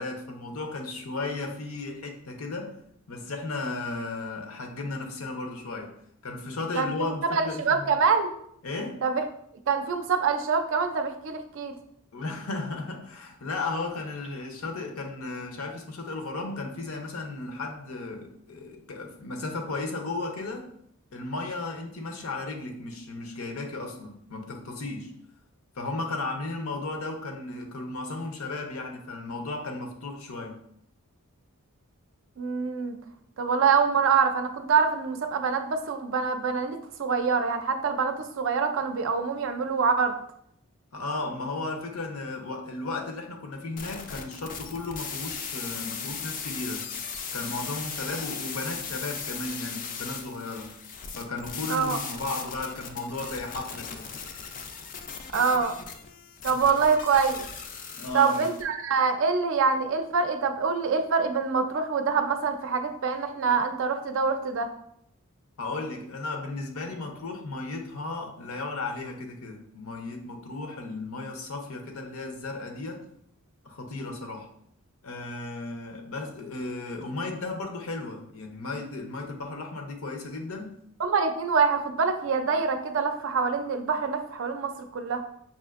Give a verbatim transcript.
فالموضوع كان شوية في حتة كده، بس احنا حجمنا نفسنا برضو شوية. كان في شاطئ كان اللي في هو مسابقة مسابقة للشباب اسمه كمان. ايه؟ طب اح- كان في مسابقة للشباب كمان، طب احكي لي احكي لي. لا هو كان الشاطئ كان مش عارف اسمه شاطئ الغرام، كان في زي مثلا حد ك- مسافة كويسة جوه كده، المية انت ماشية على رجلك، مش مش جايباكي اصلا، ما بتغطسيش. فهم كانوا عاملين الموضوع ده، وكان كان معظمهم شباب يعني، فالموضوع كان مفتوح شوية. امم. طب والله اول مرة اعرف، انا كنت اعرف ان المسابقة بنات بس، وبنات صغيرة يعني، حتى البنات الصغيرة كانوا بيقوموهم يعملوا عرض. اه ما هو الفكرة ان الو- الوقت اللي احنا كنا فيه هناك كان الشط كله ما فيهوش ما فيهوش ناس كبيرة، كان معظمهم شباب وبنات شباب كمان يعني، مش بنات صغيرة. فكانوا كلهم اه. مع بعض بقى، كان الموضوع زي حفلة كده. اه. طب والله كويس. طب اه. انت ايه اللي يعني ايه الفرق، طب قول لي ايه الفرق بين مطروح ودهب مثلا في حاجات، بان احنا انت رحت ده ورحت ده. هقول لك انا بالنسبة لي مطروح ميتها لا يعلى عليها، كده كده مية مطروح المية الصافية كده اللي هي الزرقاء ديت خطيرة صراحة. آه بس آه ومية دهب برضو حلوة يعني، مية مية البحر الأحمر دي كويسة جدا. هما الاتنين واحد، خد بالك هي دايرة كده لفة حوالين البحر، لف حوالين مصر كلها.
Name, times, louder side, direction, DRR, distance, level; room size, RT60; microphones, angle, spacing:
voice 1, 0.0-2.7 3.1-6.0 6.2-7.9 8.6-9.0 12.1-20.7 21.1-25.1 25.7-30.6 40.9-46.9 47.3-50.8 51.1-54.1 56.5-56.6 57.9-58.5 65.6-73.0 73.6-74.5 75.0-80.7, left 3 dB, 75° left, 3 dB, 0.7 m, -35 dB
voice 2, 6.7-8.3 9.0-9.2 9.7-11.7 32.4-33.0 33.4-40.1 51.7-52.0 55.3-55.7 56.4-57.5 58.1-64.7 81.0-85.2, right 5 dB, 60° right, 7 dB, 0.4 m, -25 dB
sound 1, 43.8-58.6, left 6 dB, 40° left, 0.3 m, -38 dB
5.5 x 2.5 x 2.4 m, 0.70 s
head